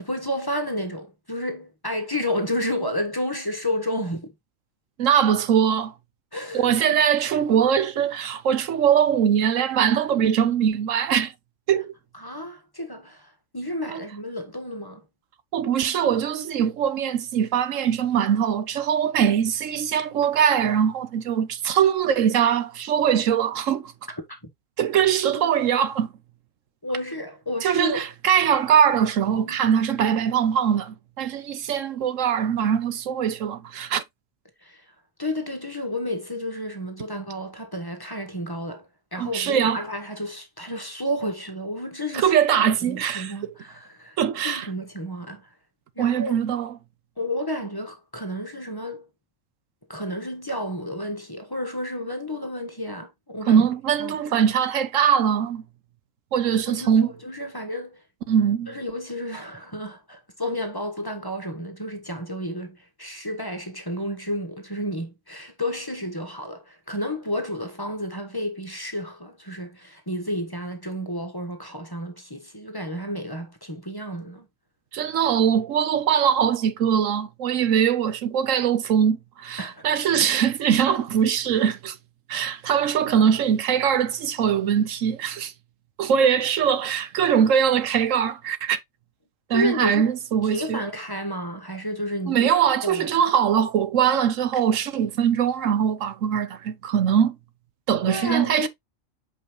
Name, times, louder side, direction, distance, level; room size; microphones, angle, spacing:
voice 1, 0.0-4.3 6.3-7.1 12.1-15.0 25.4-25.5 26.8-28.1 29.3-29.6 34.6-34.8 35.2-42.3 42.6-44.2 44.4-45.5 45.9-46.4 47.2-49.1 49.9-53.7 54.0-54.2 56.7-58.0 58.7-74.5 79.6-79.8 89.5-90.0 90.4-92.5 92.8-93.2 98.1-98.7, left 1 dB, 20° left, 1.2 m, -31 dB
voice 2, 5.0-5.9 6.5-11.3 11.7-11.9 13.9-14.0 15.5-23.9 24.8-26.1 27.6-34.0 39.2-39.8 42.1-43.5 44.2-44.7 46.0-46.7 53.5-55.6 56.3-57.1 58.3-58.7 74.9-82.0 82.3-85.5 86.0-88.8 89.5-90.8 92.3-97.4 97.9-98.7, right 8 dB, 75° right, 1.1 m, -22 dB
6.3 x 5.3 x 3.0 m
omnidirectional pair, 1.4 m